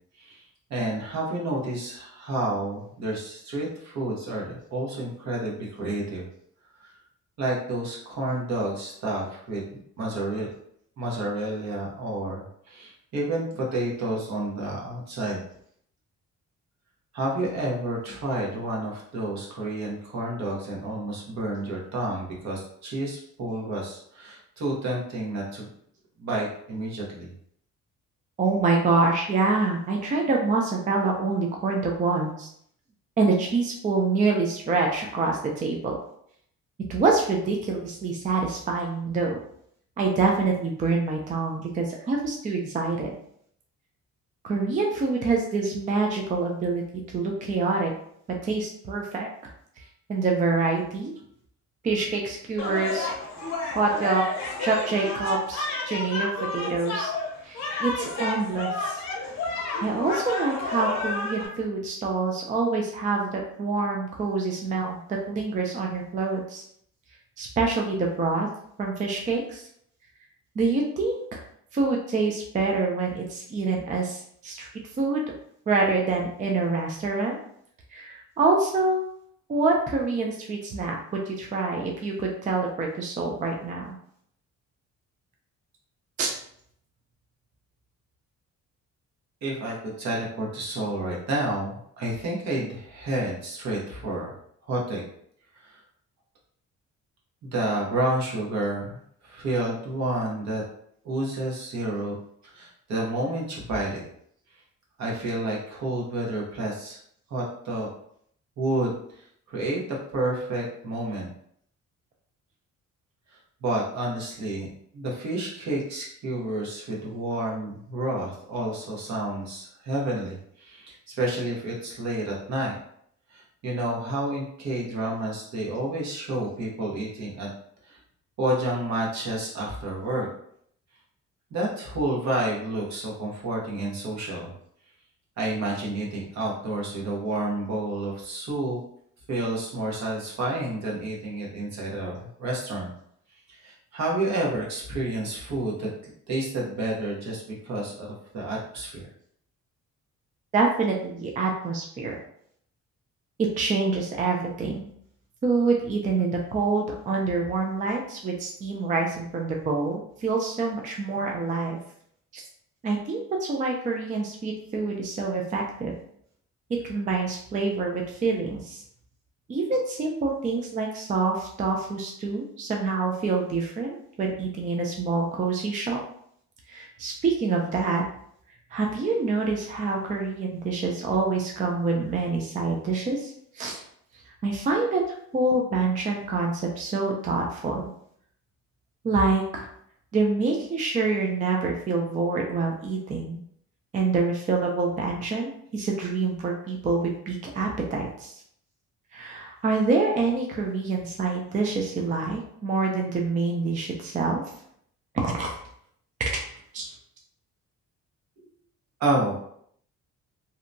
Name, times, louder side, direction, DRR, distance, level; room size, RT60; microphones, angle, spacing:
voice 1, 0.7-6.2 6.7-6.9 7.4-10.5 11.0-15.4 17.1-25.7 26.2-27.3 89.4-94.3 94.7-95.0 95.6-95.8 97.4-100.6 101.0-102.1 102.5-104.0 105.0-107.0 107.3-107.9 108.6-111.3 113.6-114.7 114.9-122.8 123.3-127.5 127.9-128.0 128.4-130.3 131.5-134.5 135.4-138.8 139.3-142.9 143.6-145.9 146.3-149.0 209.0-209.4, right 1 dB, 65° right, -3 dB, 1.0 m, -30 dB
voice 2, 28.4-32.5 33.2-36.0 36.9-39.4 40.0-43.1 44.4-46.8 47.1-47.9 48.4-49.3 49.8-49.9 50.1-51.1 51.8-53.1 53.7-54.2 54.6-57.1 57.4-59.0 59.8-66.6 67.4-68.5 68.8-69.7 70.6-71.4 71.7-74.7 75.0-75.2 75.7-77.4 77.9-79.1 79.5-84.0 86.2-86.3 150.5-152.2 153.6-154.9 155.4-161.8 162.3-162.4 162.8-166.0 166.8-168.8 169.5-176.0 176.7-178.0 178.7-183.8 184.4-185.0 185.3-187.9 189.0-189.7 190.1-193.4 193.9-198.3 199.1-204.4 205.1-205.6 206.2-206.4 206.7-206.9, right 3 dB, 25° right, 0 dB, 0.4 m, -26 dB
sound 1, 52.6-61.5, left 2 dB, 60° left, 0.8 m, -30 dB
2.8 x 2.2 x 2.5 m, 0.66 s
cardioid pair, 135°, 29 cm